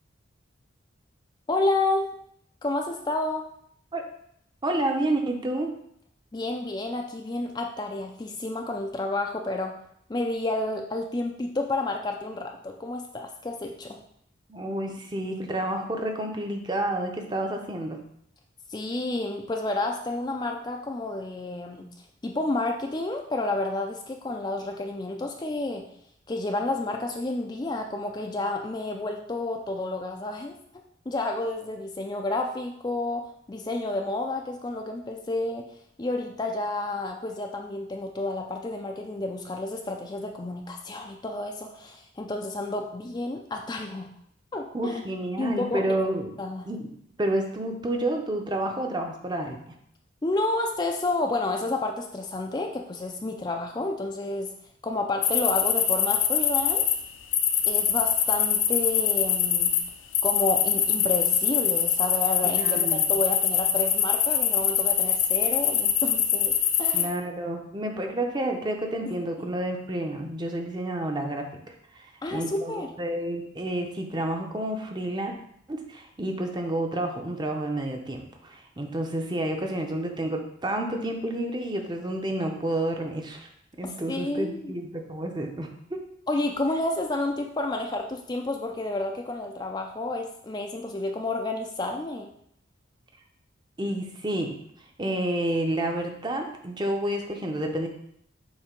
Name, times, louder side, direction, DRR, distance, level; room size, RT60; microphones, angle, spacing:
voice 1, 1.5-2.1 2.6-3.4 6.3-9.7 10.1-14.0 18.7-21.9 22.2-25.8 26.3-30.6 31.1-33.2 33.5-35.6 36.0-44.1 44.5-44.9 45.4-45.8 46.4-46.7 50.2-54.5 54.8-56.8 57.6-59.8 60.2-67.1 72.2-72.9 84.1-84.7 86.3-92.3, left 2 dB, 20° left, 3 dB, 0.3 m, -30 dB
voice 2, 4.6-5.7 14.5-18.0 44.7-46.3 46.7-46.9 47.2-49.6 62.6-63.0 66.9-75.3 75.7-83.5 83.8-86.1 93.8-97.9, right 1 dB, 20° right, 3 dB, 0.6 m, -30 dB
sound 1, 55.2-56.9 57.3-59.8 60.1-67.0, left 9 dB, 75° left, 0.7 m, -23 dB
7.2 x 2.7 x 5.2 m, 0.70 s
head